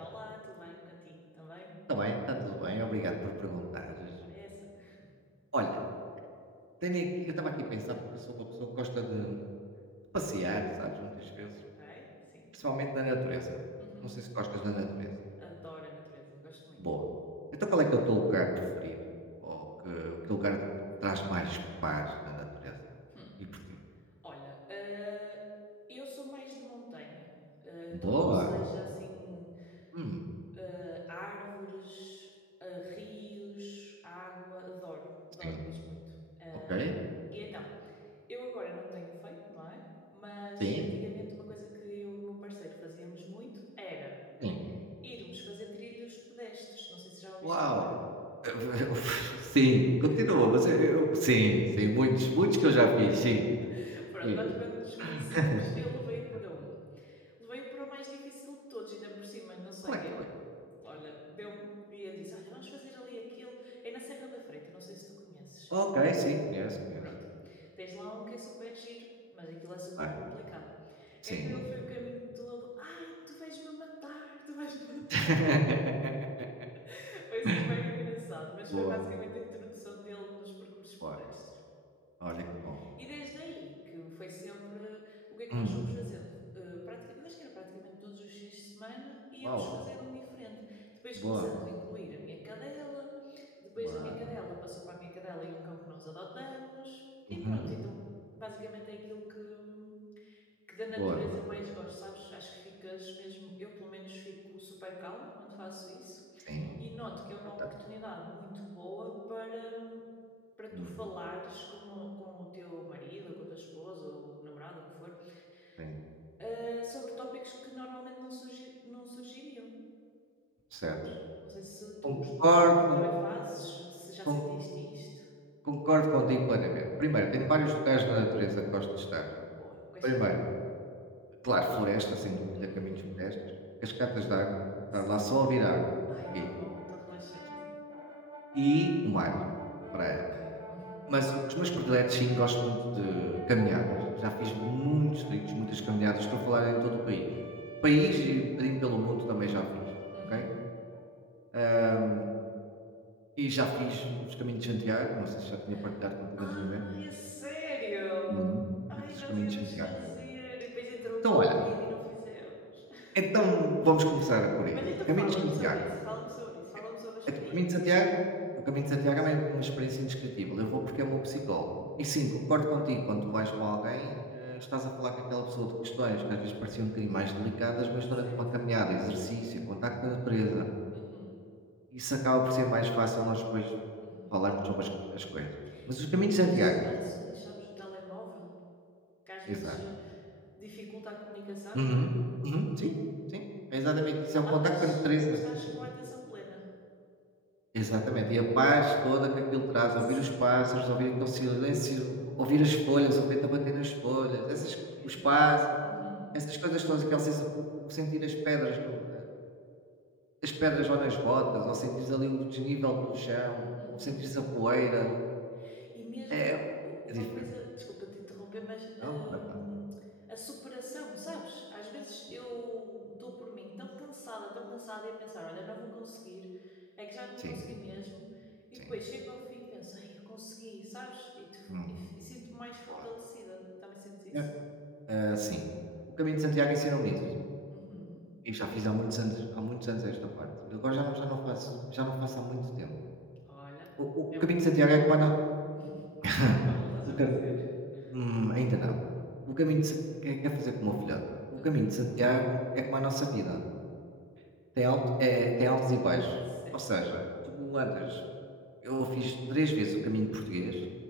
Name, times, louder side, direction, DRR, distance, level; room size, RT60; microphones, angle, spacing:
voice 1, 0.0-1.8 4.2-5.1 11.5-12.5 13.8-14.1 15.4-16.8 23.1-23.3 24.2-25.5 25.9-27.3 27.6-30.0 30.5-32.3 32.6-36.1 36.4-44.2 44.6-47.9 50.1-50.2 53.1-60.2 60.7-65.7 67.0-75.6 76.0-76.1 76.8-81.5 82.6-97.0 97.3-98.0 98.3-110.0 110.6-115.9 116.4-119.7 120.8-125.3 129.5-130.2 132.5-133.3 134.9-135.0 136.1-137.6 140.2-141.1 148.1-148.2 150.1-150.5 155.6-156.1 156.4-158.5 158.9-163.2 164.2-164.3 164.7-167.9 178.2-178.4 180.9-181.3 184.0-184.4 185.6-188.5 189.3-192.1 194.4-195.0 195.3-196.7 200.1-200.5 204.9-205.4 205.8-206.3 213.7-214.3 215.5-234.5 237.7-238.2 243.5-243.9 244.3-245.1 245.7-246.1 246.7-247.6 247.9-248.2 251.5-252.2 256.6-256.8, equal, 10° left, -5 dB, 3.4 m, -45 dB
voice 2, 1.9-4.1 5.5-5.7 6.8-7.8 8.3-9.4 10.1-11.5 12.6-13.6 14.4-15.1 16.8-17.0 17.7-18.5 18.8-19.0 19.4-20.6 21.0-22.7 27.9-28.5 29.9-30.2 35.4-35.6 36.7-36.9 40.6-40.9 44.4-44.6 47.4-47.8 48.4-53.4 54.2-54.4 55.0-55.6 59.9-60.3 65.7-67.1 70.0-70.1 71.3-71.6 75.1-75.8 77.4-77.7 78.7-79.0 81.0-81.2 82.2-82.8 85.5-85.8 89.4-89.7 91.2-91.5 97.3-97.7 101.0-101.2 106.5-106.8 110.7-110.9 115.8-116.0 120.7-121.0 122.0-123.0 124.3-124.4 125.6-129.2 130.0-130.4 131.4-133.3 133.8-134.7 134.9-136.0 136.3-136.5 138.5-139.3 139.9-140.2 141.1-147.3 147.8-149.8 150.3-150.4 151.5-152.3 153.4-156.8 158.3-158.6 159.3-159.5 159.8-159.9 161.2-161.5 163.1-164.8 165.1-165.3 165.6-165.8 167.5-168.1 168.7-171.7 172.0-175.7 176.0-180.7 181.9-183.7 184.3-185.5 185.9-186.7 189.5-189.8 191.7-192.1 192.4-192.9 193.3-193.4 193.7-195.4 197.7-204.8 205.0-205.6 206.5-209.2 210.4-213.7 214.0-215.4 216.3-216.6 217.1-217.2 219.0-219.4 227.4-227.6 231.7-231.9 232.9-233.0 234.3-234.4 235.1-235.6 236.2-237.2 238.5-242.9 244.0-245.3 246.2-246.6 247.2-247.4 248.1-248.9 249.5-250.0 250.2-251.2 251.5-253.6 254.8-256.4 256.7-258.2 258.8-260.9, right 1 dB, 55° right, 2 dB, 1.9 m, -29 dB
Brass instrument, 136.2-151.0, equal, 25° right, 3.0 m, -44 dB
27.0 x 11.5 x 3.7 m, 2.3 s
head